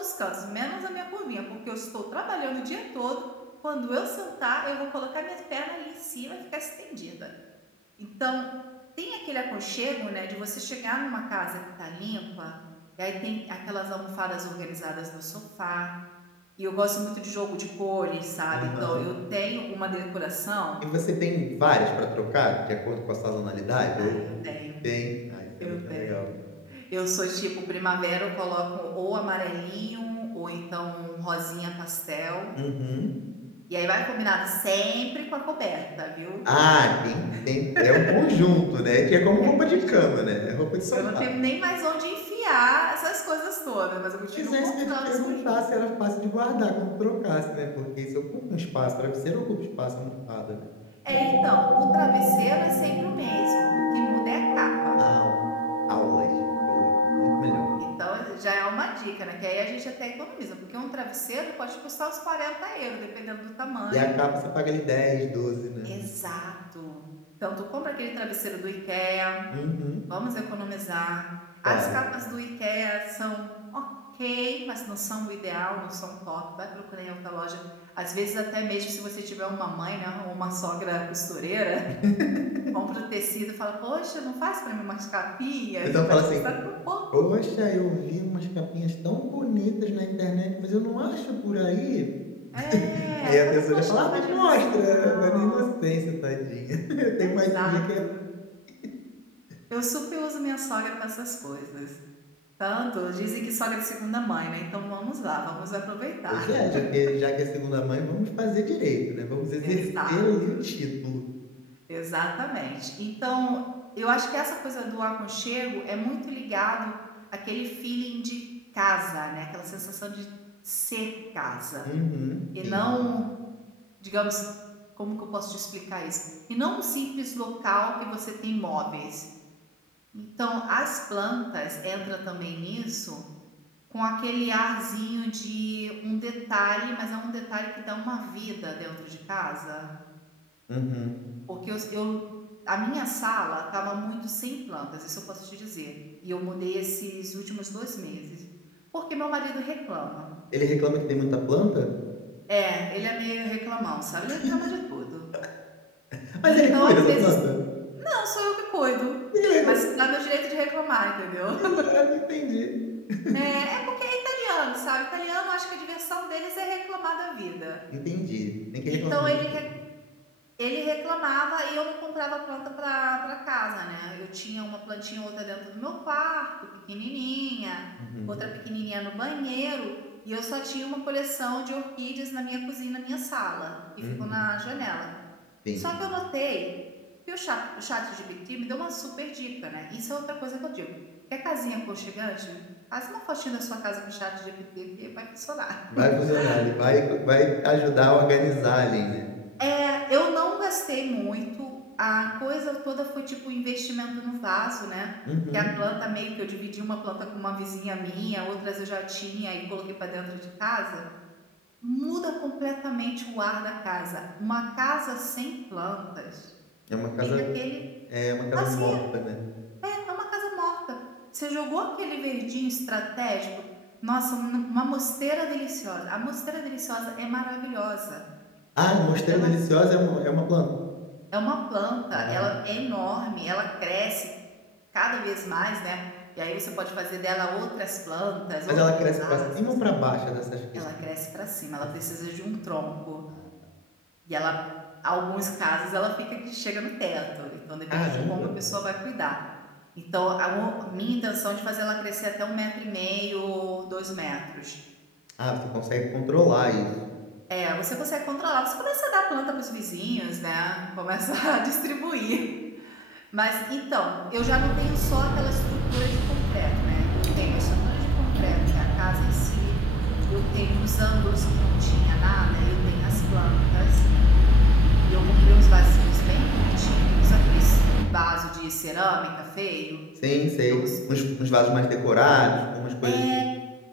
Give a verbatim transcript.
os cantos, menos a minha curvinha, porque eu estou trabalhando o dia todo. Quando eu sentar, eu vou colocar minha perna ali em cima e ficar estendida. Então, tem aquele aconchego, né, de você chegar numa casa que tá limpa, e aí tem aquelas almofadas organizadas no sofá. E eu gosto muito de jogo de cores, sabe? Então, Aham. eu tenho uma E decoração. você tem várias para trocar, de acordo com a sazonalidade? Ah, Ou eu tenho, tem? Ah, isso é eu muito legal. tenho. Eu sou tipo primavera, eu coloco ou amarelinho, ou então um rosinha pastel. Uhum. E aí vai combinado sempre com a coberta, viu? Ah, tem tem é um conjunto, né, que é como roupa de cama, né, é roupa de Eu não tenho sofá. nem mais onde enfiar essas coisas todas, mas eu Pois continuo é, isso que eu ia te montando os perguntar se conjuntos. era fácil de guardar quando trocasse, né, porque isso ocupa um espaço, travesseiro ocupa espaço, almofada, né. É, então, o travesseiro é sempre o mesmo, o que muda é a capa. Ah, aulas, boa, muito melhor. Então já é uma dica, né, que aí a gente até economiza, porque um travesseiro pode custar uns quarenta euros, dependendo do E a tamanho. capa você paga ali dez, doze, né. Exato. Então tu compra aquele travesseiro do IKEA, Uhum. vamos economizar. As Claro. capas do IKEA são ok, mas não são o ideal, não são top. Vai procurar em outra loja. Às vezes até mesmo se você tiver uma mãe, né, ou uma sogra costureira, compra o tecido e fala: "Poxa, não faz para mim umas capinhas?" Então fala Vai assim: custar tão pouco. "Poxa, eu vi umas capinhas tão bonitas na internet, mas eu não acho por aí". É, Aí a fala: pessoa já "Poxa, fala: não "Ah, me vai mostra", vai na não. inocência, tadinha. Eu tenho uma tia que é Exato. Eu super uso minha sogra para essas coisas. Tanto, dizem que sogra é segunda mãe, né, então vamos lá, vamos Pois aproveitar. é, já que já que é segunda mãe, vamos fazer direito, né, vamos exercer ali o Exato. título. Exatamente. Então, eu acho que essa coisa do aconchego é muito ligado àquele feeling de casa, né, aquela sensação de ser casa. Uhum, E sim. não, digamos, como que eu posso te explicar isso? E não um simples local que você tem móveis. Então, as plantas entram também nisso, com aquele arzinho de um detalhe, mas é um detalhe que dá uma vida dentro de casa. Uhum. Porque eu, eu- a minha sala estava muito sem plantas, isso eu posso te dizer. E eu mudei esses últimos dois meses. Porque meu marido reclama. Ele reclama que tem muita planta? É, ele é meio reclamão, sabe? Ele reclama de tudo. Mas ele Então, cuida às da vezes, planta? não, sou eu que cuido. Mas dá meu direito de reclamar, entendeu? Exato, entendi. É, é porque é italiano, sabe? Italiano, acho que a diversão deles é reclamar da vida. Entendi, tem que Então reclamar. ele, re- ele reclamava e eu não comprava planta pra, pra casa, né? Eu tinha uma plantinha ou outra dentro do meu quarto, pequenininha, outra Uhum. pequenininha no banheiro, e eu só tinha uma coleção de orquídeas na minha cozinha, na minha sala, que ficam Uhum. na janela. Só que eu Entendi. notei que o chat, o chat G P T me deu uma super dica, né? Isso é outra coisa que eu digo. Quer casinha aconchegante? Faz uma fotinha da sua casa com o chat G P T que vai funcionar. Vai funcionar, ele vai vai ajudar a organizar ali, né. É, eu não gastei muito. A coisa toda foi tipo um investimento no vaso, né? Que a Uhum. planta meio que eu dividi uma planta com uma vizinha minha, outras eu já tinha e coloquei para dentro de casa. Muda completamente o ar da casa. Uma casa sem plantas É uma casa fica aquele é uma casa morta, vazio. né. É, é uma casa morta. Você jogou aquele verdinho estratégico. Nossa, um- uma mosteira deliciosa. A mosteira deliciosa é maravilhosa. Ah, mosteira Ela deliciosa é uma é uma planta? é uma planta, ela Ah. é enorme, ela cresce cada vez mais, né? E aí você pode fazer dela outras plantas, Mas ela outras cresce pra cima ou asas. pra baixo dessas Ela questões? cresce para cima, ela precisa de um tronco. Ah, tá. E ela, alguns casos, ela fica que chega no teto. Então depende de como Caramba! a pessoa vai cuidar. Então a o- minha intenção é de fazer ela crescer até um metro e meio, dois metros. Ah, você consegue controlar isso. É, você consegue controlar, você começa a dar planta para os vizinhos, né? Começa a distribuir. Mas então, eu já não tenho só aquela estrutura de concreto, né? Eu tenho a estrutura de concreto, que é a casa em si. Eu tenho os ângulos que não tinha nada, eu tenho as plantas. E eu comprei uns vasinhos bem bonitinhos, aqueles vaso de cerâmica feio. Sim, Então, sei. Uns uns vasos mais decorados, com umas coisas assim. é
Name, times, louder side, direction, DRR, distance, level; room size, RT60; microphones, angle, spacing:
voice 1, 0.0-3.2 3.6-7.3 8.0-8.5 9.0-12.6 13.0-15.9 16.6-20.8 24.0-24.8 25.6-26.3 26.7-32.6 33.7-36.4 37.3-37.5 37.8-38.0 39.4-40.5 40.9-45.6 51.0-55.0 57.8-64.1 65.8-67.0 67.4-69.5 70.1-71.3 71.6-73.9 74.2-77.6 78.0-81.9 82.7-86.2 86.4-86.5 86.9-87.2 92.5-95.7 97.2-98.2 99.7-101.9 102.6-106.8 109.6-110.7 111.9-113.6 114.0-116.9 117.3-118.4 118.7-120.3 120.7-121.9 122.5-123.3 124.0-124.5 125.0-126.2 126.5-129.3 130.1-133.2 133.9-139.9 141.5-142.2 142.7-145.9 146.2-148.4 148.9-150.3 152.5-155.3 156.5-157.3 158.0-159.2 159.6-161.8 163.3-167.8 168.9-169.6 170.6-176.5 176.9-177.8 178.3-179.9 180.2-185.1 185.8-186.7 187.3-190.9 191.3-192.6 192.9-196.6 199.6-205.1 205.5-211.0 211.8-216.5 217.2-217.8 218.5-219.0 219.8-221.0 221.3-223.5 224.0-228.3 229.3-229.5 231.3-234.3 234.9-236.0 236.4-239.5 240.7-243.2 244.3-244.6 245.0-249.4 250.0-254.8 257.5-262.5 262.8-269.8 270.3-274.0 275.1-277.8 278.1-280.0 280.7-281.0 283.0-283.4, right 2 dB, 20° right, 3 dB, 0.4 m, -30 dB
voice 2, 18.5-19.0 20.8-24.3 24.8-26.3 32.6-33.1 36.5-41.3 44.3-48.2 48.5-50.7 55.0-55.4 55.9-56.3 56.7-56.9 57.2-57.6 63.9-65.9 69.5-70.0 71.7-71.9 82.0-82.7 85.8-86.4 87.1-92.1 92.6-98.0 106.3-111.2 121.8-122.9 140.7-141.1 150.5-151.9 154.3-154.5 155.3-155.5 156.3-157.6 159.3-159.7 161.6-162.7 163.1-163.4 167.9-169.3 178.0-178.4 184.0-184.4 185.7-185.8 195.9-199.3 205.3-205.7 216.9-217.4 218.1-219.4 228.8-230.7 232.1-232.4 238.7-240.8 243.3-243.5 247.9-248.5 255.4-256.9 270.3-270.7 274.3-274.8 280.2-280.8 281.1-283.2, left 2 dB, 70° left, 5 dB, 0.5 m, -24 dB
sound 1, 51.1-57.8, left 1 dB, 60° right, 0.8 m, -23 dB
sound 2, 264.4-278.0, right 1 dB, 85° right, 0.4 m, -20 dB
4.9 x 2.1 x 4.0 m, 1.4 s
head